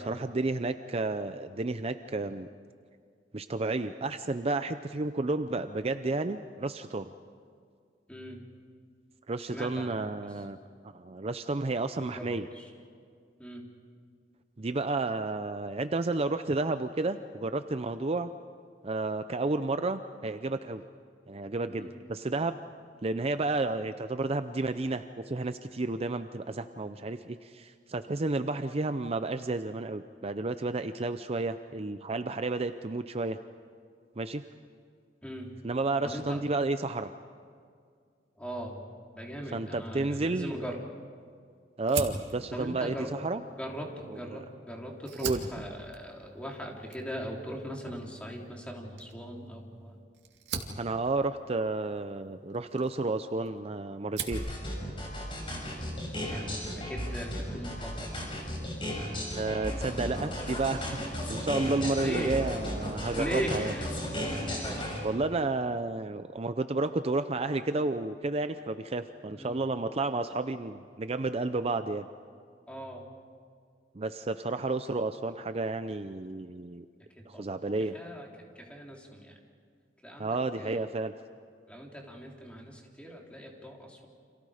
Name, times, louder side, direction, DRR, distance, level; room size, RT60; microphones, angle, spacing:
voice 1, 0.0-2.5 3.3-7.1 9.3-10.6 10.8-12.5 14.6-18.3 18.8-20.8 21.3-22.6 23.0-33.4 34.2-34.4 35.6-37.1 39.5-40.6 41.8-43.0 43.2-43.4 45.2-45.4 50.8-54.4 59.3-61.0 61.3-63.7 65.0-72.1 74.0-76.8 77.3-77.9 80.2-81.1, right 3 dB, 35° right, 10 dB, 0.6 m, -31 dB
voice 2, 8.1-8.4 9.4-10.1 12.0-12.7 13.4-13.7 21.7-22.0 35.2-35.5 36.0-36.4 38.4-38.8 39.2-40.8 42.5-43.1 43.6-50.0 56.2-58.2 62.0-62.5 63.1-64.0 64.6-65.0 69.3-69.6 72.7-73.0 77.2-77.5 77.8-79.3 80.0-80.3 80.6-80.8 81.7-84.1, equal, 5° left, -1 dB, 3.5 m, -39 dB
Fire, 41.8-44.5 44.9-53.6 53.9-54.5, right 5 dB, 90° right, 2.4 m, -41 dB
sound 1, 54.3-65.0, equal, 30° left, 6.1 m, -34 dB
30.0 x 27.0 x 5.0 m, 2.2 s
head